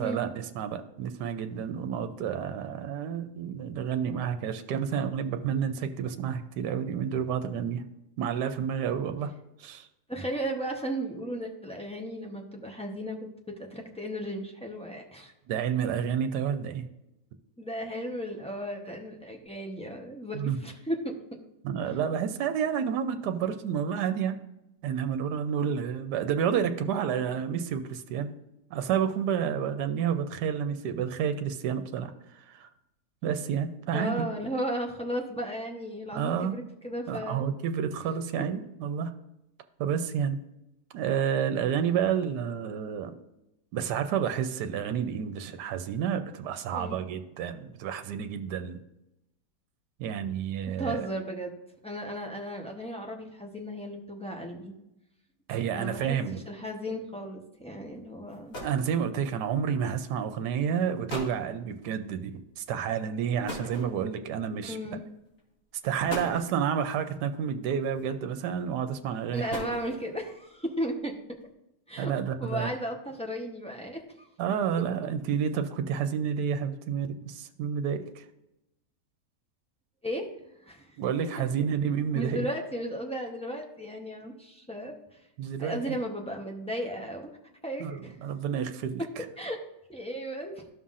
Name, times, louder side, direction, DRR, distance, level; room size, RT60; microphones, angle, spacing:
voice 1, 0.0-7.8 8.2-9.3 9.6-9.9 15.5-16.9 20.3-20.6 21.6-24.4 24.8-28.4 28.7-32.7 33.2-34.3 36.1-36.6 37.1-39.1 39.8-40.4 40.9-43.2 43.7-48.8 50.0-51.1 55.5-56.4 58.6-64.8 65.8-69.6 72.0-72.7 74.4-78.2 81.0-82.5 85.4-86.0 87.8-89.2, right 8 dB, 85° right, 8 dB, 1.2 m, -30 dB
voice 2, 10.1-13.3 13.6-15.3 17.6-21.1 33.9-37.5 38.4-38.5 46.7-47.0 50.7-51.5 51.8-54.7 55.7-56.2 56.5-58.7 64.6-65.0 69.3-71.1 71.9-72.1 72.4-74.3 80.0-80.3 80.7-80.9 81.4-81.5 82.1-84.9 85.6-87.3 87.6-88.2 89.4-89.6 89.9-90.6, equal, 10° left, 0 dB, 0.3 m, -35 dB
sound 1, 57.9-58.0 58.3-58.9 59.9-60.1 60.7-60.8 61.1-61.4 63.5-64.3 65.3-65.4 65.9-66.6 67.8-68.3 69.2-70.2, left 1 dB, 55° left, 2.7 m, -39 dB
13.5 x 5.5 x 2.5 m, 0.88 s
omnidirectional pair, 1.8 m